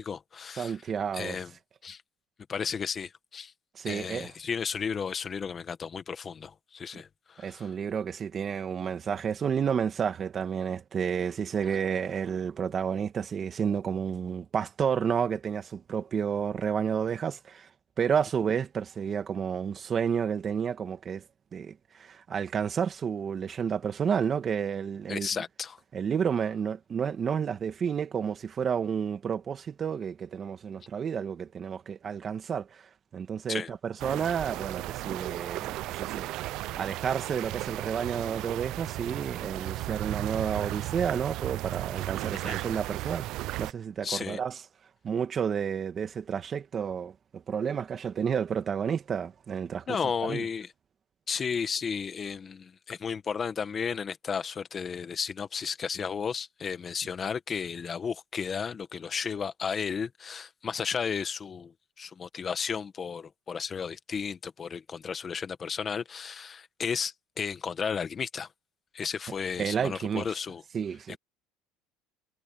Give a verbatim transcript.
Eh, Santiago. Me parece que sí. Sí, Eh, eh, sí, es un libro, es un libro que me encantó, muy profundo. Sí, sí. es un libro que sí tiene un mensaje, es un lindo mensaje también. Este, sí sé que el protagonista sigue siendo como un pastor, ¿no? Que tenía su propio rebaño de ovejas, pero a su vez perseguía como un sueño que él tenía, como que es de alcanzar su leyenda personal, ¿no? Que el, el- Exacto. el libro me- no, no- nos las define como si fuera un propósito que, que tenemos en nuestra vida, algo que tenemos que alcanzar. Entonces Sí. esta persona, bueno, decide, ya sé, alejarse de lo que es el rebaño de ovejas y e iniciar una nueva odisea, ¿no? Todo para alcanzar esa leyenda personal. No sé si te Sí. acordarás mucho de, de ese trayecto, los problemas que haya tenido el protagonista en el transcurso del No, camino. y sí, sí. Em, es muy importante también en esta suerte de, de sinopsis que hacías vos, eh, mencionar que la búsqueda, lo que lo lleva a él, más allá de su, su motivación por, por hacer algo distinto, por encontrar su leyenda personal, es encontrar al alquimista. Ese fue, El si mal no recuerdo, alquimista, su, sí, sí.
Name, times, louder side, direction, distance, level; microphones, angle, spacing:
voice 1, 0.0-0.8 1.1-1.5 1.8-2.0 2.5-3.5 3.8-7.7 25.1-25.8 33.5-33.7 42.4-42.6 44.0-44.4 49.9-50.7 51.3-68.5 68.9-70.6 71.1-71.2, left 6 dB, 25° left, 1.6 m, -33 dB
voice 2, 0.6-1.4 3.8-4.3 7.4-17.7 18.0-21.2 21.5-25.3 25.9-36.3 36.7-44.6 45.0-50.4 69.6-70.3 70.7-71.2, right 7 dB, 30° right, 2.0 m, -31 dB
sound 1, 34.0-43.7, right 17 dB, 55° right, 0.6 m, -35 dB
cardioid pair, 135°, 0 cm